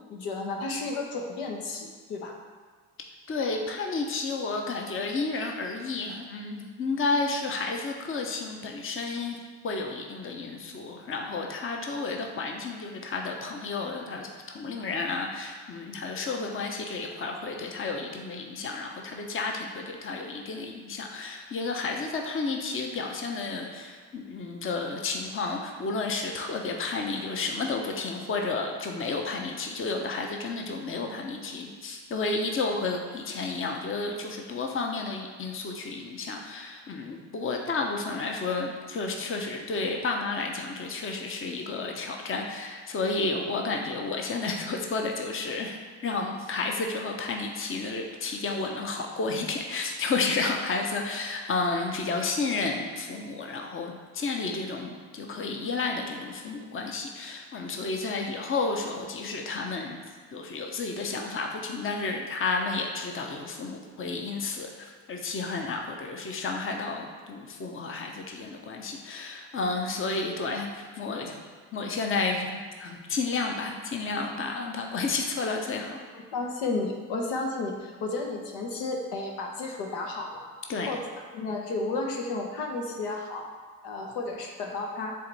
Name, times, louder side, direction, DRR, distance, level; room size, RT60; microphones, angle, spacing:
voice 1, 0.1-2.3 76.3-80.5 80.9-81.0 81.3-83.5 83.8-85.1, left 3 dB, 70° left, 1 dB, 1.0 m, -32 dB
voice 2, 3.3-9.4 9.6-45.8 46.0-60.0 60.3-71.4 71.7-76.0 80.7-80.9, left 3 dB, 30° left, 2 dB, 0.9 m, -31 dB
7.6 x 3.5 x 4.1 m, 1.5 s
hypercardioid pair, 60°, 43 cm